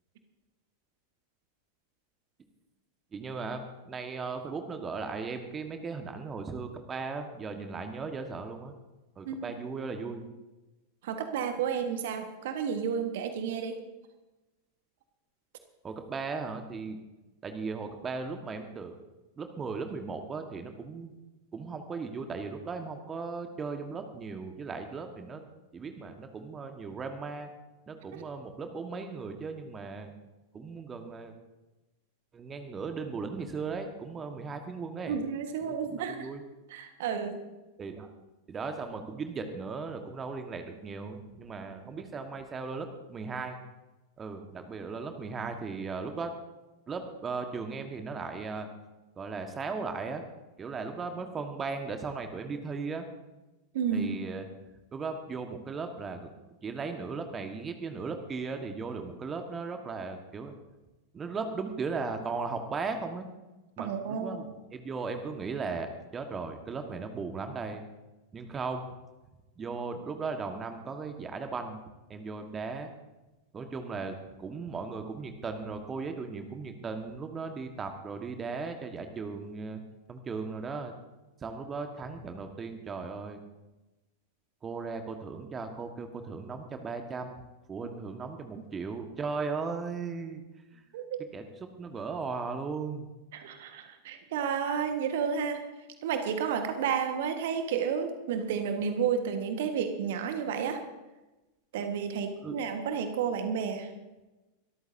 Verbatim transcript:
Chị Như à, nay ờ, Facebook nó gợi lại em cái mấy cái hình ảnh hồi xưa cấp ba á, giờ nhìn lại nhớ dễ sợ luôn á. Hồi Ừ. cấp ba vui ơi là vui. Hồi cấp ba của em sao? Có cái gì vui không kể chị nghe đi. Hồi cấp ba á hả thì tại vì hồi cấp ba lúc mà em từ lớp mười lớp mười một á thì nó cũng cũng không có gì vui, tại vì lúc đó em không có chơi trong lớp nhiều, với lại lớp thì nó chỉ biết mà nó cũng ờ, nhiều drama. Nó cũng ờ, một lớp bốn mấy người chứ, nhưng mà cũng gần ờ, ngang ngửa Đinh Bộ Lĩnh ngày xưa đấy, cũng uh, mười hai phiến quân ấy, Vui sướng cũng không. đâu có vui. Ừ. thì đó, thì đó xong rồi cũng dính dịch nữa rồi cũng đâu có liên lạc được nhiều, nhưng mà không biết sao may sao lên lớp mười hai. Ừ, đặc biệt là lên lớp mười hai thì ờ, lúc đó lớp ờ, trường em thì nó lại ờ, gọi là sáo lại á, kiểu là lúc đó mới phân ban để sau này tụi em đi thi á. Ừ. Thì ờ, lúc đó vô một cái lớp là chỉ lấy nửa lớp này ghép với nửa lớp kia á, thì vô được một cái lớp nó rất là kiểu nó lớp đúng kiểu là toàn là học bá không ấy. Mà lúc đó Ồ. em vô em cứ nghĩ là chết rồi, cái lớp này nó buồn lắm đây, nhưng không. Vô lúc đó là đầu năm có cái giải đá banh, em vô em đá. Nói chung là cũng mọi người cũng nhiệt tình, rồi cô giáo chủ nhiệm cũng nhiệt tình, lúc đó đi tập rồi đi đá cho giải trường ờ, trong trường rồi đó. Xong lúc đó thắng trận đầu tiên, trời ơi, cô ra cô thưởng cho, cô kêu cô thưởng nóng cho ba trăm, phụ huynh thưởng nóng cho một triệu, trời ơi, cái cảm xúc nó vỡ òa luôn. Trời ơi, dễ thương ha. Nhưng mà chỉ có hồi cấp ba mới thấy kiểu mình tìm được niềm vui từ những cái việc nhỏ như vậy á. Tại vì thầy nào cũng có thầy cô bạn bè.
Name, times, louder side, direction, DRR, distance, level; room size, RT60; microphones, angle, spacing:
voice 1, 3.1-8.7 9.2-10.3 15.8-17.0 17.4-19.0 19.4-21.2 21.5-25.4 25.7-27.5 27.9-30.1 30.5-31.3 32.3-35.2 35.6-36.4 37.8-38.1 38.5-43.6 44.2-46.3 46.9-48.7 49.1-50.2 50.6-53.1 53.9-54.5 54.9-56.3 56.6-60.5 61.1-63.3 63.8-67.8 68.3-68.9 69.6-71.8 72.1-72.9 73.5-79.8 80.1-80.9 81.4-83.4 84.6-87.4 87.7-90.4 90.7-90.8 91.3-93.1 102.4-102.6, right 4 dB, 20° right, 6 dB, 1.5 m, -37 dB
voice 2, 11.0-13.8 28.1-28.2 35.1-36.3 36.7-37.4 53.7-54.1 63.8-64.4 90.9-91.2 93.3-95.6 96.0-100.8 101.7-103.9, right 7 dB, 55° right, 7 dB, 1.5 m, -31 dB
23.0 x 13.5 x 2.8 m, 1.1 s
figure-of-eight pair, 90°, 0 cm